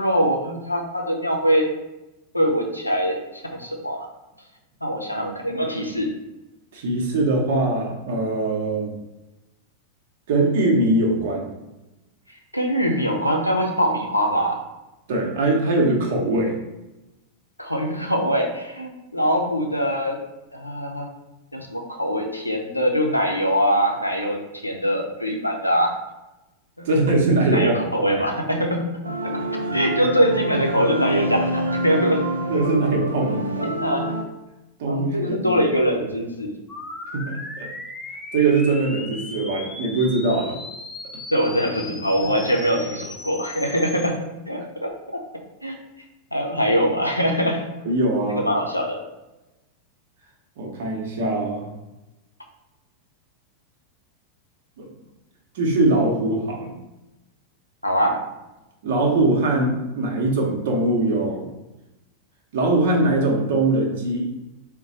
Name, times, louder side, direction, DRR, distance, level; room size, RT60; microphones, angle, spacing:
voice 1, 0.0-1.6 2.3-4.1 4.8-6.1 12.5-14.6 17.6-20.2 20.5-21.1 21.5-25.9 26.8-26.9 27.5-29.0 29.7-32.6 33.6-34.1 34.9-36.5 41.3-45.2 45.6-45.7 46.3-47.8 48.3-49.0 57.8-58.2, equal, 90° left, 1 dB, 0.5 m, -23 dB
voice 2, 6.7-8.9 10.3-11.5 15.1-16.6 26.8-28.2 32.4-33.7 34.8-35.6 37.1-37.7 38.3-40.5 47.8-48.4 50.6-51.7 54.8-54.9 55.5-56.7 58.8-61.5 62.5-64.2, right 2 dB, 55° right, 0 dB, 0.9 m, -22 dB
sound 1, 29.0-34.2, right 1 dB, 80° right, 0.4 m, -26 dB
sound 2, 36.7-44.1, left 2 dB, 15° left, 0.4 m, -37 dB
3.9 x 2.2 x 4.0 m, 0.99 s
figure-of-eight pair, 90°, 0 cm